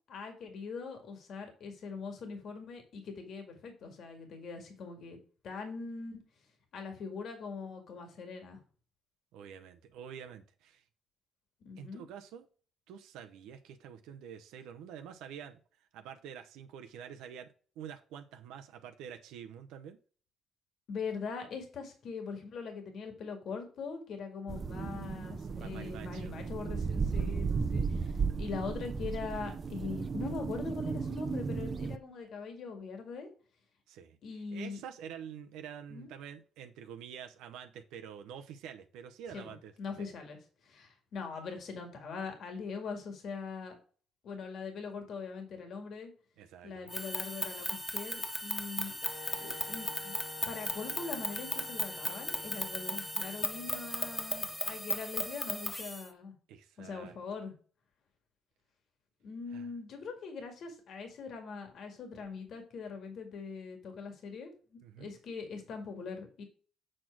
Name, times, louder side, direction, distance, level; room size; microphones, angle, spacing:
voice 1, 0.1-5.2 5.4-6.2 6.7-8.6 11.6-12.0 20.9-33.3 34.2-34.8 35.9-36.1 39.3-40.4 40.6-43.8 44.2-46.1 46.6-50.2 50.5-56.3 56.8-57.5 59.2-66.4, left 5 dB, 65° left, 2.0 m, -42 dB
voice 2, 9.3-10.8 11.8-12.5 12.9-15.6 15.9-20.0 25.6-26.4 33.9-34.2 34.5-39.7 40.0-40.1 46.4-46.9 56.5-57.2 59.5-59.7 64.8-65.1, right 8 dB, 85° right, 0.7 m, -47 dB
sound 1, 24.5-32.0, right 5 dB, 35° right, 0.6 m, -35 dB
sound 2, 46.9-56.1, left 1 dB, 10° left, 1.0 m, -36 dB
Wind instrument woodwind instrument, 49.0-54.8, left 2 dB, 35° left, 1.4 m, -51 dB
7.5 x 4.3 x 4.6 m
cardioid pair, 90°, 0 cm